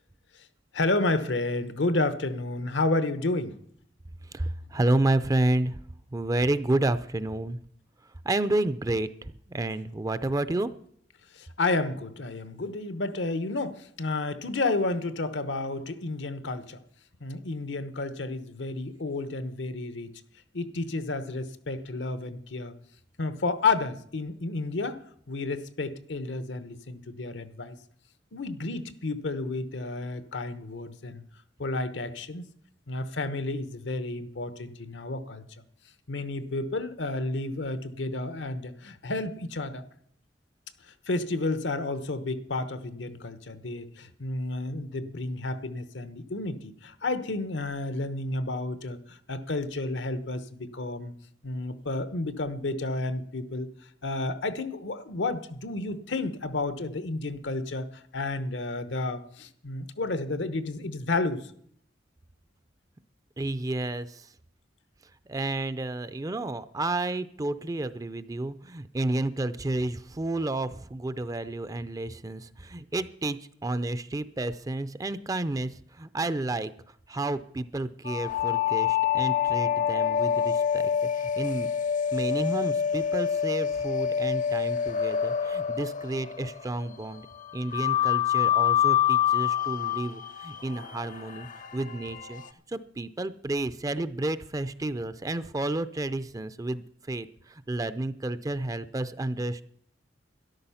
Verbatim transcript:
Hello, my friend. Good afternoon. How are you doing? Hello, my friend. Very good afternoon. I am doing great. And what about you? I am good. I am good. But uh, you know, uh, today I want to talk about Indian culture. Mm, Indian culture is very old and very rich. It teaches us respect, love, and care uh, for others. In, in India, we respect elders and listen to their advice. We greet people with uh, kind words and polite actions. Uh, family is very important in our culture. Many people uh, live uh, together and help each other. Festivals are also a big part of Indian culture. They mm, uh, they bring happiness and unity. I think uh, learning about uh, uh, culture help us become mm, per- become better and people. Uh, I think. Wh- what do you think about the Indian culture and uh, the mm, what I say that it is it is values? Yes. And uh, you know, I totally agree with you. Indian culture is full of good value and lessons. It teaches honesty, patience, and kindness. I like how people care for guests and treat them with respect. In many homes, people share food and time together. This creates a strong bond. Indian culture also teaches us to live in harmony with nature. So people pray, celebrate festivals, and follow traditions with faith. Learning culture help us understand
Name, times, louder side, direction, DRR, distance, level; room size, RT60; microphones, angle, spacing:
voice 1, 0.7-3.6 11.3-16.8 17.2-20.1 20.5-22.7 23.2-25.0 25.3-27.7 28.3-31.2 31.6-32.5 32.9-35.4 36.1-39.8 41.1-51.1 51.4-53.7 54.0-57.9 58.1-61.4, left 2 dB, 80° left, 12 dB, 0.9 m, -31 dB
voice 2, 4.3-5.8 6.1-7.6 8.2-9.1 9.5-10.7 63.4-64.3 65.3-75.7 76.0-76.7 77.1-81.7 82.1-87.3 87.5-91.5 91.7-92.4 92.7-99.6, right 2 dB, 20° right, 14 dB, 0.5 m, -30 dB
sound 1, 78.1-86.8 87.7-92.5, left 9 dB, 45° left, 0.7 m, -26 dB
13.0 x 11.0 x 5.7 m, 0.65 s
head